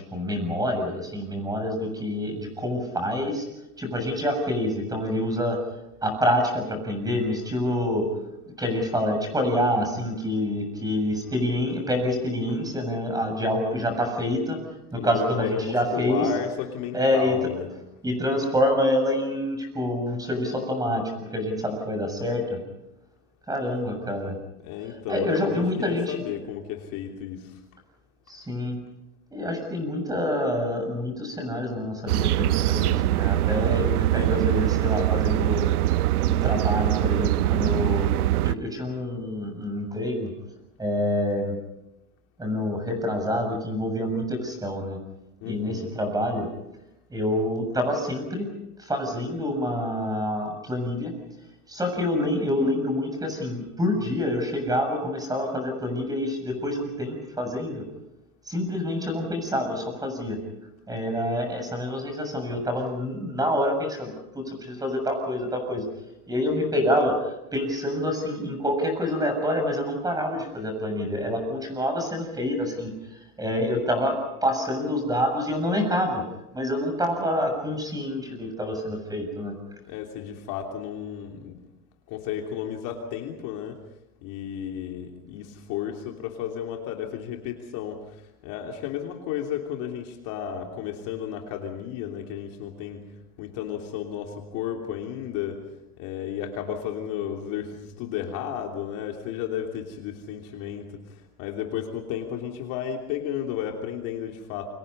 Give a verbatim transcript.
tipo, memórias, assim, memórias do que, de como faz. Tipo, a gente já fez, então ele usa a prática para aprender no estilo que a gente fala, é tipo a I A, assim, que, que experiên- pega a experiência, né, a- de algo que já está feito, no E caso quando a gente transforma já como fez, ar, só que é, e, mental, tra- né? e transforma ela em, tipo, um serviço automático, porque a gente sabe que vai dar certo. Caramba, cara. É, então, É, eu eu já ouvi realmente muita queria gente. saber como que é feito isso. Sim. Eu acho que tem muita, muitos cenários na nossa vida que a gente faz isso, né? Até eu me pego às vezes, sei lá, fazendo um trabalho, por exemplo, quando eu, eu, eu tinha um, um emprego é, ano retrasado que envolvia muito Excel, né? E nesse Uhum. trabalho eu estava sempre fazendo uma planilha. Só que eu, lem eu lembro muito que assim, por dia eu chegava, começava a fazer a planilha e depois de um tempo fazendo, simplesmente eu não pensava, eu só fazia. Era essa mesma sensação. E eu tava na hora pensando, putz, eu preciso fazer tal coisa, tal coisa. E aí eu me pegava pensando assim em qualquer coisa aleatória, mas eu não parava de fazer a planilha. Ela continuava sendo feita, assim. É, eu tava passando os dados e eu não errava, mas eu não tava consciente do que estava sendo feito, né? É, você de fato não consegue economizar tempo, né? E, e esforço para fazer uma tarefa de repetição. É, acho que é a mesma coisa quando a gente está começando na academia, né? Que a gente não tem muita noção do nosso corpo ainda, é, e acaba fazendo os exercícios tudo errado, né? Acho que você já deve ter tido esse sentimento. Mas depois com o tempo a gente vai pegando, vai aprendendo de fato.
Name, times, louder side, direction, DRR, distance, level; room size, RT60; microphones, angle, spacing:
voice 1, 0.0-3.5 3.8-5.6 6.0-8.1 8.6-14.6 14.9-16.3 16.9-17.4 18.0-22.6 23.5-24.3 25.1-26.3 28.3-28.8 29.3-35.7 36.2-38.1 38.4-40.3 40.8-41.5 42.4-45.0 45.4-46.5 47.1-48.5 48.8-51.1 51.7-57.8 58.4-60.4 60.9-65.9 66.3-67.2 67.5-72.9 73.4-76.2 76.5-79.5, left 1 dB, 10° right, 5 dB, 7.2 m, -27 dB
voice 2, 14.9-17.7 24.6-27.6 45.4-46.0 78.3-78.4 79.5-81.6 82.1-83.8 84.2-93.0 93.4-95.6 96.0-104.7, left 9 dB, 45° left, 2 dB, 3.2 m, -33 dB
sound 1, 32.1-38.6, right 15 dB, 70° right, 0.9 m, -23 dB
28.5 x 25.0 x 5.5 m, 0.87 s
supercardioid pair, 140°, 46 cm